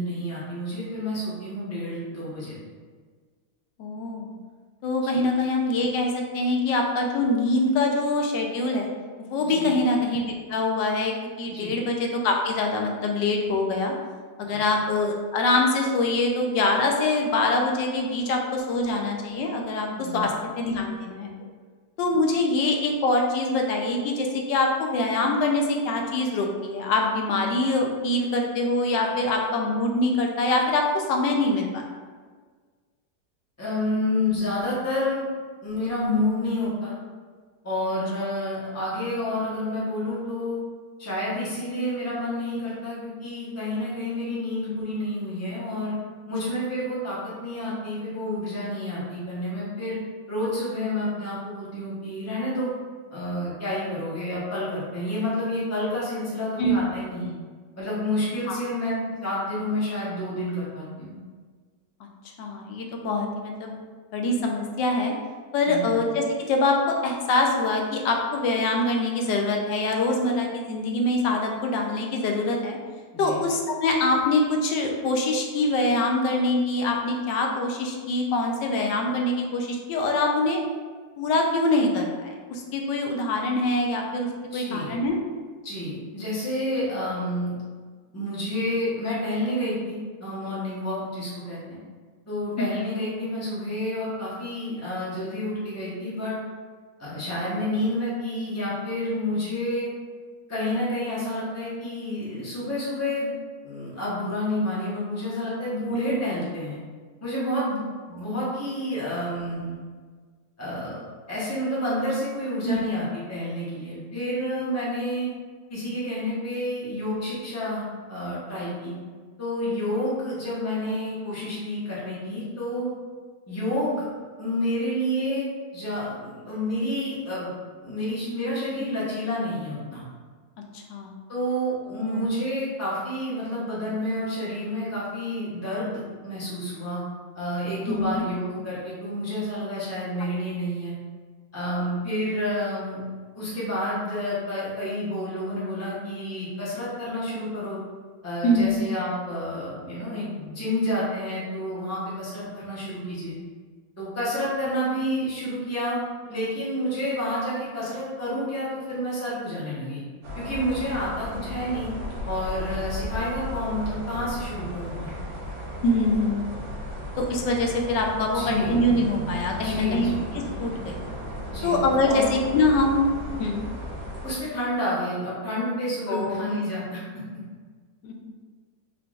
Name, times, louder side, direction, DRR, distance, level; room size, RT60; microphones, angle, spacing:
voice 1, 0.0-2.5 5.1-5.2 9.4-9.8 11.5-11.7 14.4-14.6 19.9-20.3 33.6-35.2 35.6-36.9 37.6-40.6 41.0-45.9 46.3-50.0 50.3-52.7 53.1-57.3 57.8-58.9 59.2-61.1 65.7-66.0 73.1-73.4 84.5-84.9 85.6-87.6 88.1-91.8 92.3-96.4 97.0-99.9 100.5-103.3 103.6-106.8 107.2-107.8 108.1-109.7 110.6-111.0 111.3-115.3 115.7-118.9 119.4-122.9 123.5-124.0 124.4-125.5 125.7-127.5 127.8-130.0 131.3-137.0 137.3-140.9 141.5-143.0 143.3-147.8 148.2-153.3 154.0-160.0 160.3-161.9 162.2-165.1 168.3-168.8 169.6-170.3 171.5-171.8 172.1-172.3 174.2-177.2, left 1 dB, 10° left, -8 dB, 0.9 m, -29 dB
voice 2, 3.8-4.3 4.8-8.9 9.2-14.0 14.4-21.3 22.0-31.8 38.2-38.4 44.6-44.8 56.6-56.7 58.5-58.6 62.4-63.8 64.1-65.1 65.5-72.8 73.2-80.6 81.2-85.2 92.6-92.7 105.9-106.2 108.2-108.4 112.6-112.8 128.8-129.0 130.9-131.2 132.0-132.3 137.9-138.2 148.4-148.7 165.8-166.5 167.2-171.0 171.6-173.1 173.4-173.6 176.1-176.5 178.0-178.1, left 2 dB, 80° left, 2 dB, 1.2 m, -24 dB
sound 1, 160.2-174.3, equal, 90° right, 1.6 m, -35 dB
4.4 x 3.7 x 2.4 m, 1.5 s
omnidirectional pair, 1.9 m